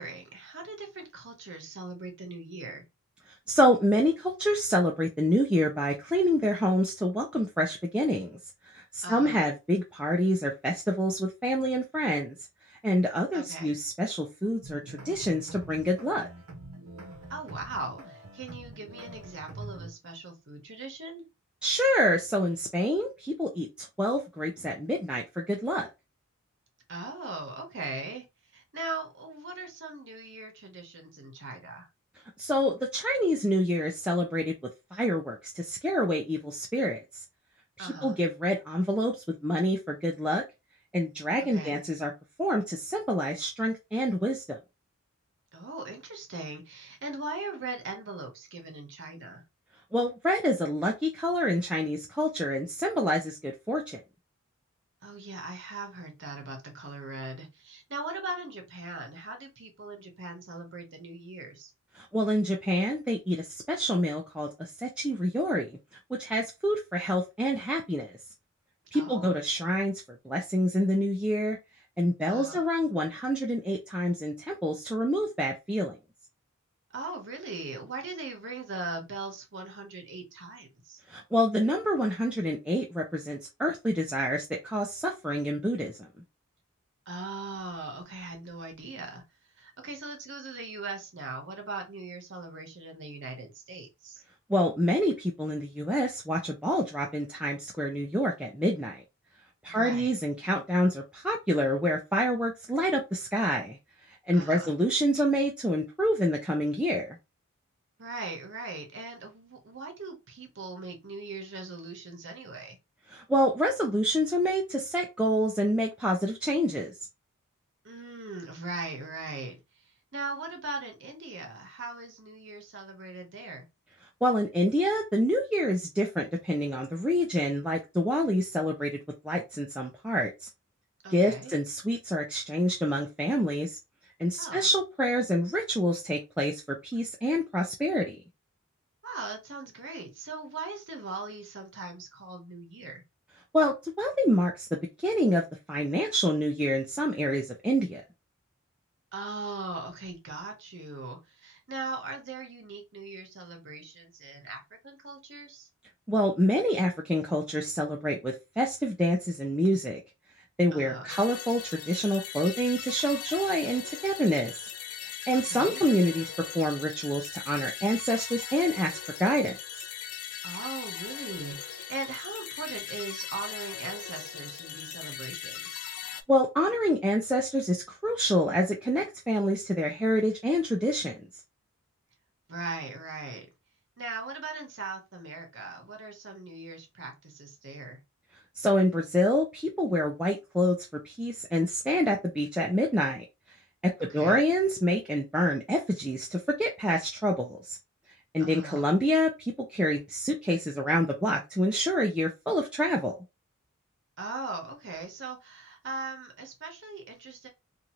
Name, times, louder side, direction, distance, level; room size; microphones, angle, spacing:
voice 1, 0.0-2.8 9.0-9.5 13.3-13.7 17.3-21.2 26.9-28.2 28.5-31.9 37.8-38.2 41.5-41.8 45.5-49.4 55.0-61.7 68.9-69.4 72.3-72.6 76.9-81.0 87.1-89.2 89.6-94.2 99.7-100.1 104.3-104.7 108.0-112.8 117.8-119.6 120.1-123.6 131.0-131.5 134.4-134.7 139.0-143.0 149.1-155.7 160.7-161.1 165.3-165.8 170.4-175.9 182.5-183.5 184.0-188.0 194.0-194.4 198.4-198.9 204.2-207.5, right 3 dB, 55° right, 0.9 m, -39 dB
voice 2, 3.5-8.4 8.7-12.4 12.8-16.3 21.6-25.9 32.4-34.5 34.9-37.0 37.8-39.2 39.4-40.4 40.9-42.1 42.4-44.6 49.9-54.0 62.0-65.8 66.1-68.2 68.9-69.9 70.2-71.6 72.0-76.0 81.1-86.0 94.5-99.0 99.6-103.8 104.3-107.2 113.1-116.9 124.2-129.0 129.2-130.5 131.1-133.8 134.2-138.2 143.5-144.7 145.0-145.4 145.7-148.0 156.1-160.0 160.6-164.6 165.0-166.3 166.5-168.9 169.2-169.6 176.3-181.2 188.6-190.8 191.0-193.2 193.8-197.8 198.3-203.1, equal, 5° right, 0.3 m, -27 dB
sound 1, 14.6-19.9, right 1 dB, 90° right, 0.6 m, -45 dB
sound 2, 161.1-176.2, left 10 dB, 85° left, 0.3 m, -39 dB
2.6 x 2.4 x 2.9 m
head